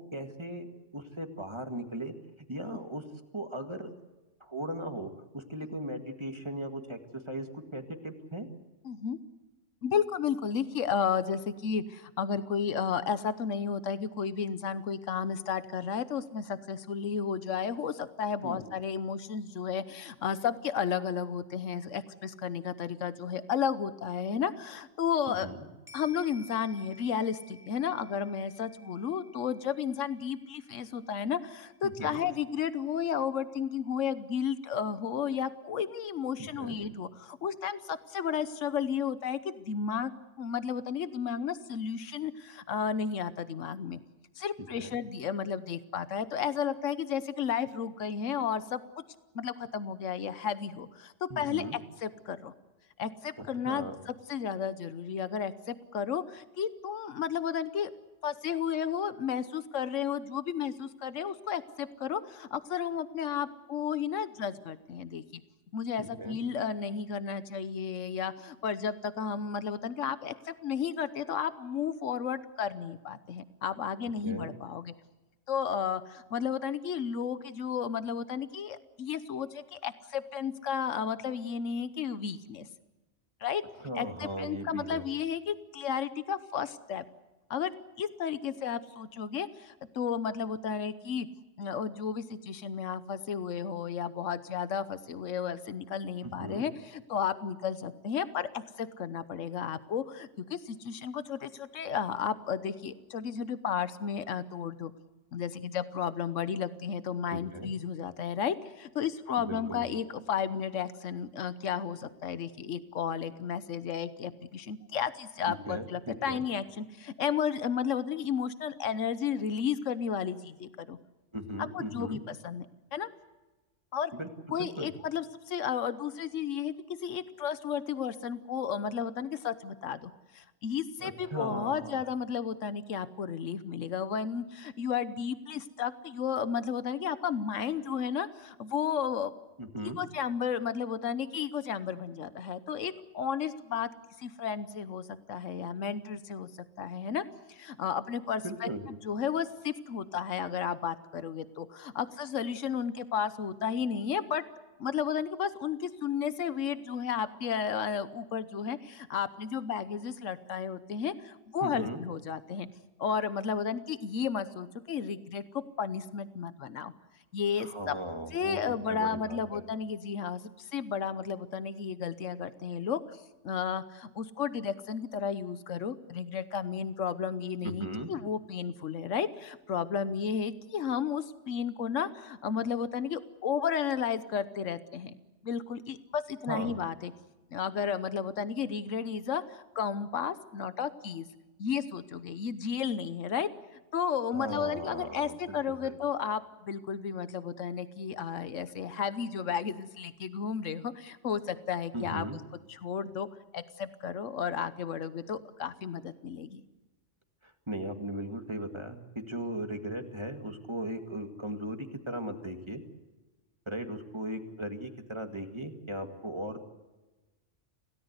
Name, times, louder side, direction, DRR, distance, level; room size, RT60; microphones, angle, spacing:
voice 1, 0.0-2.1 2.5-3.0 3.3-3.9 4.4-8.5 18.4-18.6 25.4-25.7 31.8-32.2 36.4-36.8 44.6-45.0 51.3-51.8 53.4-54.0 66.0-66.4 74.2-74.5 83.8-85.0 96.2-96.6 107.3-107.7 109.4-109.9 115.5-116.5 121.3-122.2 124.1-124.9 131.0-132.0 139.6-140.0 148.4-148.8 161.6-162.0 167.6-168.6 168.9-169.6 177.6-178.1 186.5-186.8 194.3-196.0 201.9-202.4 207.4-212.8 213.7-216.6, right 1 dB, 25° right, 6 dB, 2.0 m, -38 dB
voice 2, 8.8-9.2 9.8-25.5 25.9-40.1 40.4-44.0 44.4-48.8 49.3-52.5 53.0-57.9 58.2-65.4 65.7-74.9 75.5-82.7 83.4-83.6 83.9-87.0 87.5-87.7 88.0-91.3 91.6-104.9 105.3-121.0 121.7-122.7 122.9-123.1 123.9-124.1 124.5-126.7 127.0-139.3 140.0-143.9 144.2-146.5 146.8-148.7 149.0-154.4 154.8-162.7 163.0-166.9 167.3-167.9 168.3-185.1 185.4-187.1 187.5-191.3 191.6-193.5 193.9-202.2 202.7-203.3 203.5-206.6, left 7 dB, 85° left, 13 dB, 1.3 m, -33 dB
sound 1, 25.9-34.4 34.8-34.9, left 2 dB, ahead, 2.6 m, -57 dB
27.5 x 17.5 x 8.1 m, 1.1 s
omnidirectional pair, 1.3 m